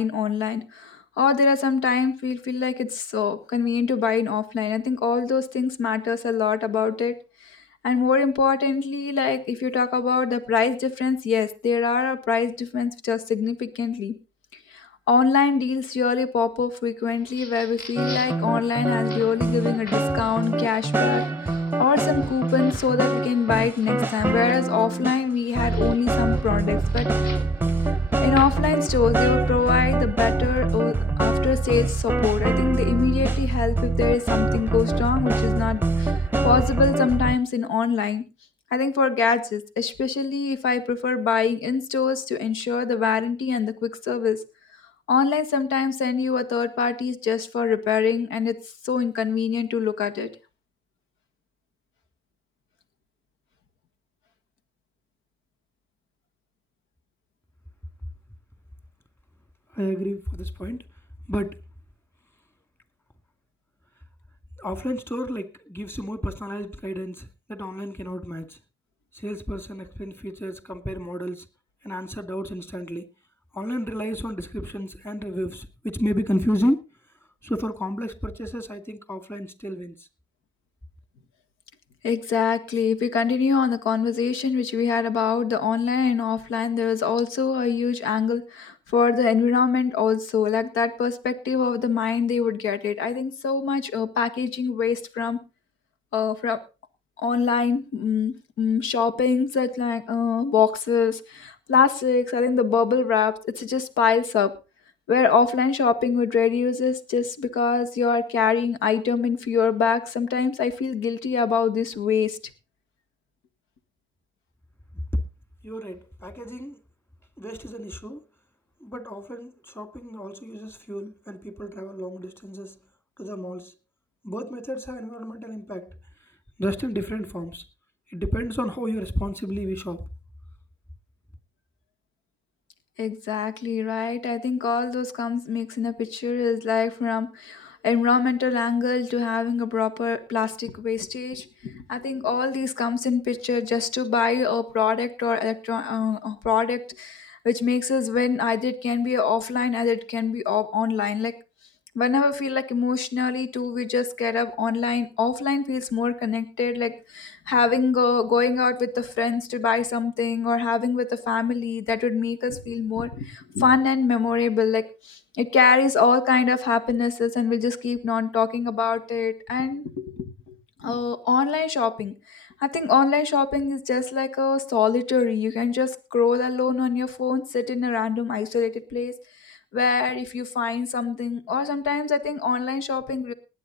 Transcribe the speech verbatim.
in online, or there are some times we feel like it's so convenient to buy in offline. I think all those things matters a lot about it. And more importantly, like if you talk about the price difference, yes, there are a price difference which are significantly. Online deals really pop up frequently where we feel like online has really giving a discount, cashback, or some coupons so that we can buy it next time. Whereas offline we had only some products, but in offline stores they would provide the better after sales support. I think they immediately help if there is something goes wrong, which is not possible sometimes in online. I think for gadgets, especially if I prefer buying in stores to ensure the warranty and the quick service. Online sometimes send you a third parties just for repairing, and it's so inconvenient to look at it. I agree for this point, but offline store like gives you more personalized guidance that online cannot match. Salesperson explain features, compare models, and answer doubts instantly. Online relies on descriptions and reviews, which may be confusing. So for complex purchases, I think offline still wins. Exactly. If we continue on the conversation which we had about the online and offline, there is also a huge angle for the environment also. Like that perspective of the mind, they would get it. I think so much uh, packaging waste from uh, from online mm, mm, shopping, such like uh, boxes, plastics. I think the bubble wraps. It's just piles up. Where offline shopping would reduces just because you are carrying item in fewer bags. Sometimes I feel guilty about this waste. You're right. Packaging waste is an issue, but often shopping also uses fuel when people travel long distances to the malls. Both methods have environmental impact, just in different forms. It depends on how you responsibly we shop. Exactly right. I think all those comes mix in a picture is like from environmental angle to having a proper plastic wastage. I think all these comes in picture just to buy a product or electron uh, a product, which makes us when either it can be offline either it can be off- online. Like whenever I feel like emotionally too, we just get up online. Offline feels more connected. Like having uh, going out with the friends to buy something or having with the family that would make us feel more fun and memorable. Like it carries all kind of happinesses and we'll just keep on talking about it. And uh, online shopping, I think online shopping is just like a solitary. You can just scroll alone on your phone, sit in a random isolated place where if you find something, or sometimes I think online shopping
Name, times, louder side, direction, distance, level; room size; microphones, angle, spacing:
voice 1, 0.0-7.2 7.4-7.5 7.8-14.1 14.7-27.1 28.2-38.2 38.7-44.4 45.1-48.6 48.8-50.3 82.0-95.4 96.1-96.6 97.2-104.5 105.1-112.4 133.0-151.3 152.0-170.3 170.8-179.1 179.4-183.3, left 6 dB, 85° left, 1.8 m, -24 dB
sound 1, 17.0-29.0, left 3 dB, 50° left, 5.8 m, -43 dB
sound 2, 18.0-25.2 25.5-37.4, right 3 dB, 10° right, 0.8 m, -24 dB
voice 2, 59.7-60.8 61.3-61.5 64.6-68.6 69.1-71.4 71.8-73.1 73.5-76.8 77.4-79.9 115.6-116.8 117.4-118.2 118.8-122.7 123.2-123.7 124.2-125.9 126.6-127.6 128.1-130.0, equal, 10° left, 2.3 m, -31 dB
19.5 x 8.7 x 4.0 m
cardioid pair, 90°, 20 cm